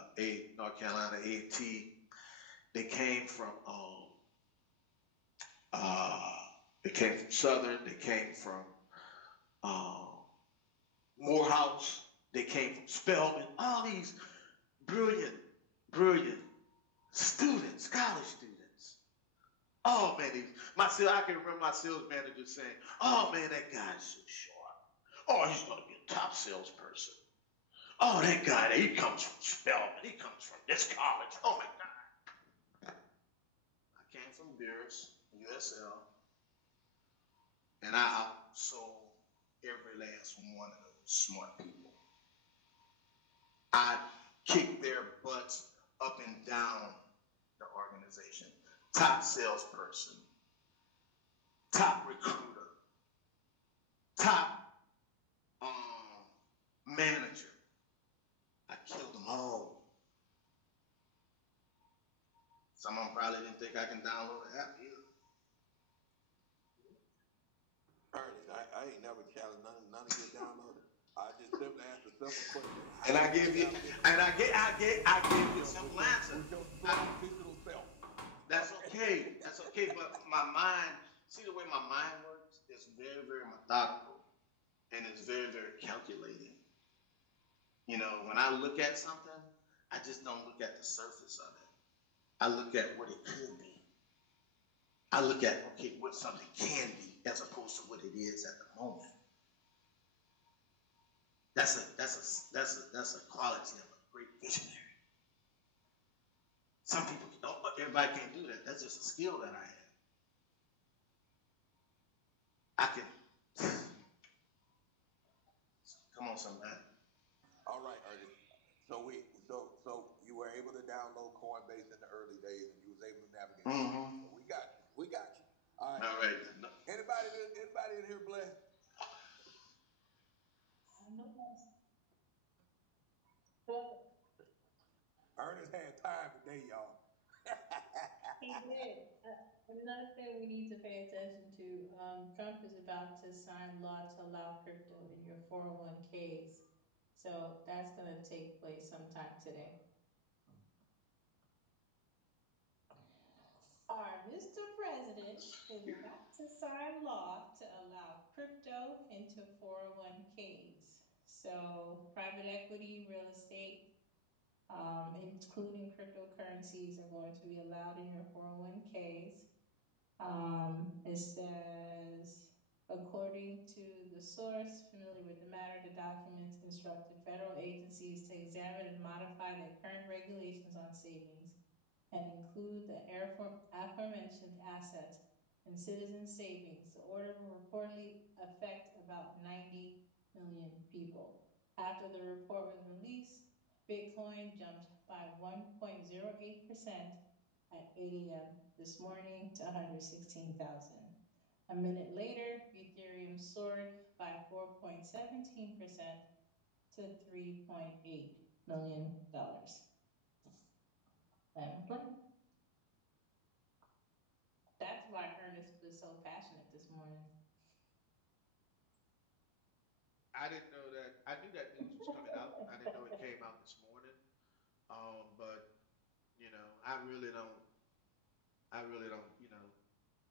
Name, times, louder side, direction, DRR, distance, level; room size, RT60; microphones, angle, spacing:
voice 1, 0.0-1.8 2.1-4.1 5.7-6.5 6.8-8.6 8.9-9.3 9.6-10.2 11.2-12.0 12.3-14.5 14.9-15.3 15.9-16.4 17.1-18.9 19.8-24.7 25.1-27.1 27.7-32.0 32.8-32.9 34.1-35.1 35.3-36.0 37.8-39.1 39.6-41.7 43.7-45.6 46.0-46.9 47.6-50.2 51.7-52.7 54.2-54.5 55.6-56.2 56.9-57.5 58.9-59.7 62.8-65.0 70.1-70.5 72.3-72.6 73.0-75.6 75.9-76.4 76.9-77.0 78.5-78.6 78.9-81.0 81.3-82.4 82.7-84.2 84.9-86.5 87.9-89.4 89.9-91.5 92.4-93.8 95.1-99.0 101.6-103.8 104.1-104.9 106.9-107.2 107.4-109.8 112.8-113.1 113.6-113.9 116.1-116.8 123.7-124.2 126.0-126.7 129.0-129.6 155.4-155.6 155.9-156.0 220.3-221.6 222.4-222.5 223.9-224.0 224.9-225.6 226.4-227.5 228.7-229.2 229.5-229.7, left 7 dB, 75° left, 5 dB, 2.2 m, -37 dB
voice 2, 68.1-70.8 71.2-74.6 75.4-77.9 78.5-79.7 117.4-124.0 124.2-125.4 125.8-126.1 126.9-128.5 135.4-136.9 137.3-138.9, right 12 dB, 85° right, 8 dB, 2.6 m, -47 dB
Computer Mouse, 72.5-78.4, equal, 40° left, 0.8 m, -42 dB
voice 3, 131.0-131.6 133.7-133.9 138.4-138.9 139.2-139.4 139.7-146.5 147.2-149.7 152.9-161.0 161.3-163.8 164.7-169.4 170.2-172.5 172.9-181.5 182.1-185.1 185.7-189.9 190.3-191.3 191.8-193.4 193.9-197.1 197.7-201.1 201.7-203.9 204.2-206.2 207.0-208.3 208.7-209.8 210.5-210.6 211.5-212.2 214.8-217.3 221.8-222.7 223.1-223.2, right 1 dB, 45° right, -2 dB, 2.1 m, -48 dB
13.5 x 4.8 x 5.0 m, 0.70 s
omnidirectional pair, 4.3 m